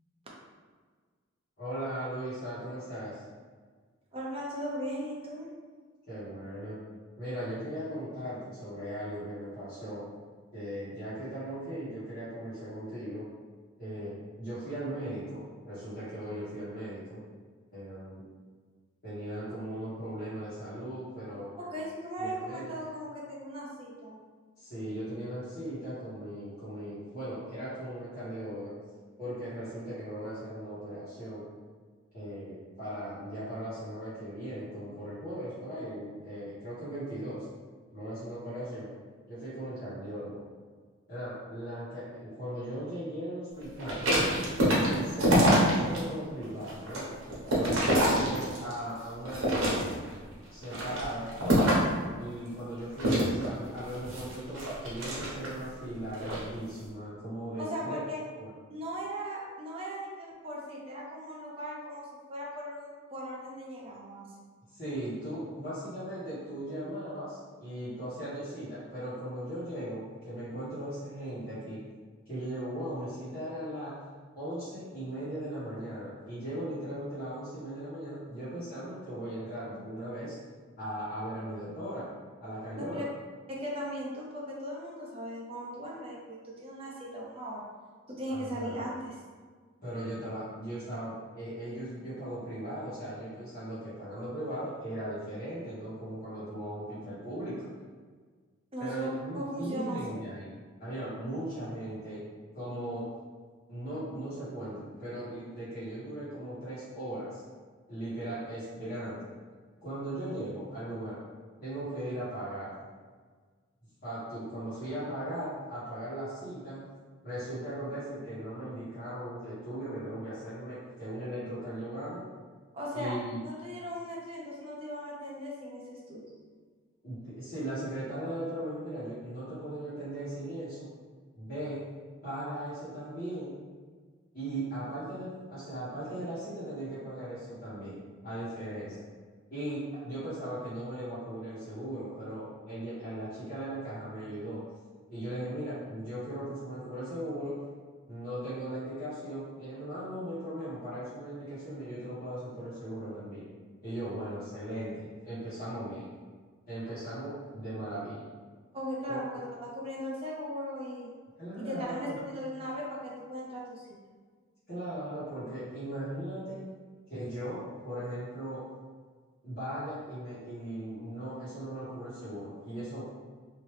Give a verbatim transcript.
Hola Luisa, ¿cómo estás? Hola, ¿todo bien? ¿Y tú? Qué bueno. Mira, yo quería contarte sobre algo que me pasó. Eh, ya que está por fin, yo quería conversar contigo. Eh, yo fui al médico, resulta que hoy yo fui al médico. Eh, um, tenía como unos problemas de salud, pero Ok, si tú me mi habías comentado médico, como que tenía una cita. sí, yo tenía una cita con mi, con mi, bueno, era con una cardióloga, porque resulta que me van a hacer una operación. Eh, para, ya para la semana que viene, como por el jueves, por ahí, el, eh, creo que el veintidós van a hacer una operación. Yo fui con el cardiólogo. Ah, la, ca- cuando yo llegué al hospital, ese médico privado me puso a, a una cama separada y cuando yo fui al, al otro consultorio, tenía que hacer una fila larguísima, como de O sea, tres porque horas. no era, no era de que por cita, era como un lugar como si fuera por, un- por orden de llegada, así. Sí, tú básicamente tú llamabas y tú hacías tu cita, pero cuando yo llego, que me encuentro esa gente aquí, que yo digo, wow, mi cita era a las once y media de la mañana y llego literalmente a las once y media de la mañana, yo pensando que voy a entrar de una vez a, a ver a mi doctora, a la No, pero cardióloga. es que también tú, porque todo el mundo sabe que cuando tú vas al médico y tú tienes una cita a una hora, tú tienes que salir Ajá. antes. Pero yo estaba, yo estaba, eh, ellos, yo pago privado, o sea, yo pensando que pagando privado era diferente, ¿no? Como cuando tú vas a un hospital público. No, Pero había eso una no pila funciona de así. gente ahí. Había mucha gente, como no, no se cuentan, pero li- de que yo duré como tres horas, literal, esperando. Cuando yo llego al lugar, tengo que ir a pagar. Factu- Cuando fui a pagar, a pagar la cita, resulta que acontece que no me indicaron un estudio que tengo que hacerme, que es un electrocardiograma. O sea, Y no te dieron un estudio, entonces no te iban a atender sin ese estudio. sí, la secretaria de la doctora me dijo, mira, yo no te pueden atender sin eso, ve, paga eso también, y aparte de, o sea, aparte de la cita tenía que pagar eso también, a diferencia. Y yo pensaba que no me lo iba a cubrir el seguro, pero ella, eh, la chica de la caja me ayudó. Y yo le dije, mira, yo quiero que se me cubra el seguro, no tengo la indicación. Y ella me dijo, ah, no, no hay problema, para eso no hay indicación y yo te lo puedo hacer por el seguro también. Y yo, bueno, excelente, empezamos bien, empezamos de maravilla. Ok, claro, porque te lo está cubriendo el seguro y, y te dan el Claro, estudio de una vez para que tú puedas entrar a tu cita. claro, porque imagínate que yo, por ejemplo, vaya y me y no, eso no me lo cubre el seguro. Y eso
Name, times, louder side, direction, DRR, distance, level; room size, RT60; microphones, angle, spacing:
voice 1, 1.6-3.2 6.1-6.8 7.2-10.0 10.5-13.2 13.8-17.2 17.7-18.2 19.0-21.5 22.2-22.7 24.6-28.7 29.2-31.4 32.1-37.5 37.9-38.9 39.3-40.4 41.1-44.2 44.6-47.1 47.5-49.7 50.5-51.3 52.2-58.0 58.3-58.5 64.7-71.8 72.3-74.0 74.3-80.3 80.8-82.1 82.4-83.1 88.3-88.8 89.8-97.7 98.8-100.5 100.8-102.2 102.5-103.1 103.7-107.4 107.9-109.3 109.8-111.2 111.6-112.7 114.0-116.9 117.2-122.2 122.9-123.4 127.0-130.9 131.3-131.9 132.2-133.6 134.3-139.0 139.5-144.6 145.1-147.6 148.1-153.4 153.8-156.1 156.7-158.3 159.1-159.2 161.4-162.3 164.7-166.6 167.1-168.6 169.4-173.1, right 1 dB, 45° left, -15 dB, 1.3 m, -38 dB
voice 2, 4.1-5.5 21.6-24.2 57.6-58.2 58.7-64.3 82.7-83.0 83.5-87.6 88.1-89.2 98.7-100.2 122.7-123.1 123.4-126.5 158.7-161.1 161.6-163.9, equal, 25° right, -4 dB, 0.6 m, -38 dB
sound 1, 43.8-46.0 46.4-48.8 49.2-50.1 50.6-52.0 53.0-55.6 56.1-56.4, equal, 75° right, 1.0 m, -26 dB
3.0 x 2.7 x 3.2 m, 1.6 s
head